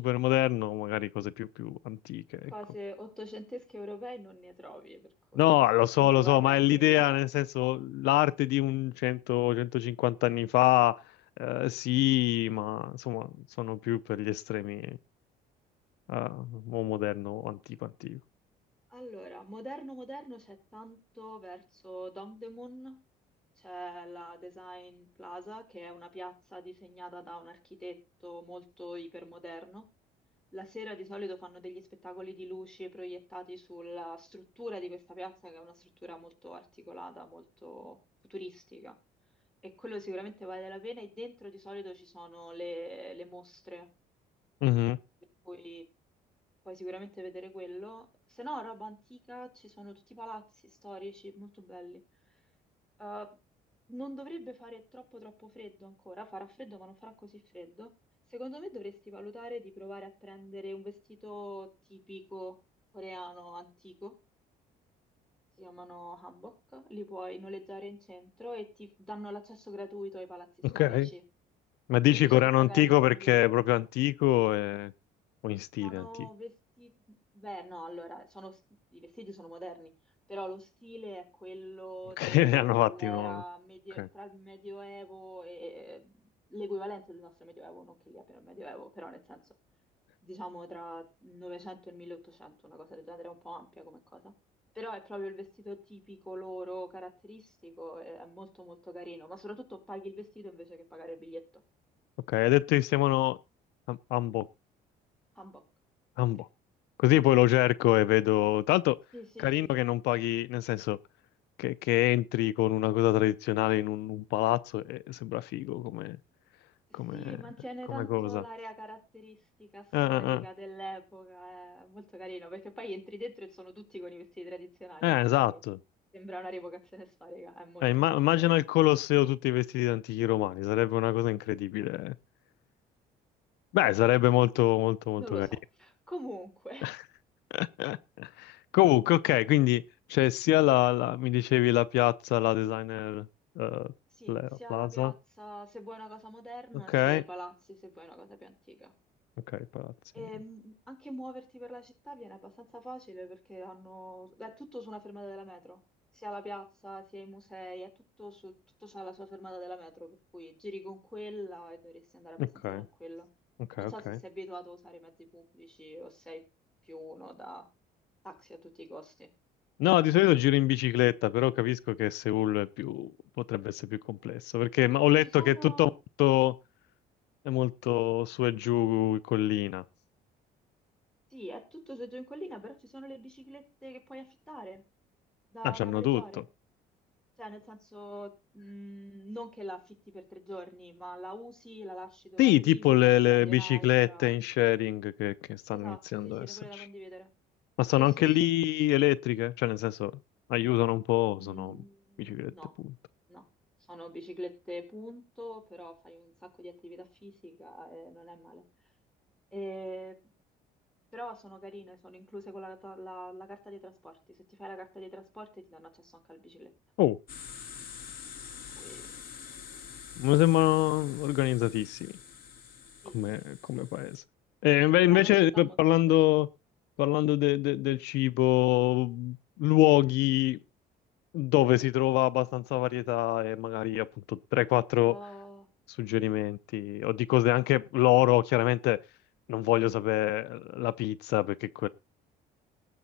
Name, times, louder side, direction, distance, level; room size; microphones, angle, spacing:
voice 1, 0.0-2.5 5.4-11.0 11.4-13.3 13.6-15.0 16.1-18.2 44.6-45.0 70.6-71.1 71.9-74.9 75.4-76.1 82.2-83.4 84.0-84.1 102.3-103.4 103.9-104.5 106.2-106.5 107.0-109.0 109.4-111.0 111.6-116.2 116.9-117.4 117.9-118.4 119.9-120.4 125.0-125.8 127.8-132.1 133.7-135.5 136.8-136.9 137.5-139.8 140.1-143.3 143.6-143.9 144.3-145.1 146.9-147.2 149.5-149.9 162.4-162.9 163.8-164.2 169.8-173.1 173.4-175.9 176.2-176.6 177.4-179.8 185.6-186.2 192.4-196.9 197.8-200.1 200.5-201.8 202.2-202.5 217.0-217.2 220.2-222.1 223.1-224.2 224.6-226.5 227.0-230.6 231.3-235.2 236.0-239.0 239.5-241.9, left 17 dB, 85° left, 0.6 m, -26 dB
voice 2, 2.5-5.5 6.0-7.2 18.9-23.0 23.6-29.9 30.5-38.0 38.3-39.0 39.6-43.9 45.4-45.8 46.6-52.0 53.0-53.4 53.9-57.9 58.3-62.6 62.9-64.2 65.6-71.2 72.1-73.4 75.8-78.6 78.9-79.9 80.3-89.4 90.2-94.3 94.7-101.6 105.3-105.6 109.1-109.7 116.9-125.6 126.1-128.5 135.2-137.0 144.2-148.9 150.1-155.8 156.1-157.9 158.2-158.5 158.8-163.3 163.8-166.4 166.8-167.7 168.2-169.3 175.2-175.9 181.3-184.8 185.5-186.5 187.4-194.3 195.7-197.3 198.0-198.5 201.4-202.7 203.3-203.5 203.9-208.6 209.5-210.2 211.1-216.7 218.8-219.1 223.0-223.5 225.1-226.2 235.0-235.7, equal, 5° left, 4.4 m, -44 dB
sound 1, 217.3-224.2, left 7 dB, 60° left, 3.6 m, -46 dB
19.0 x 8.1 x 4.2 m
cardioid pair, 110°, 17 cm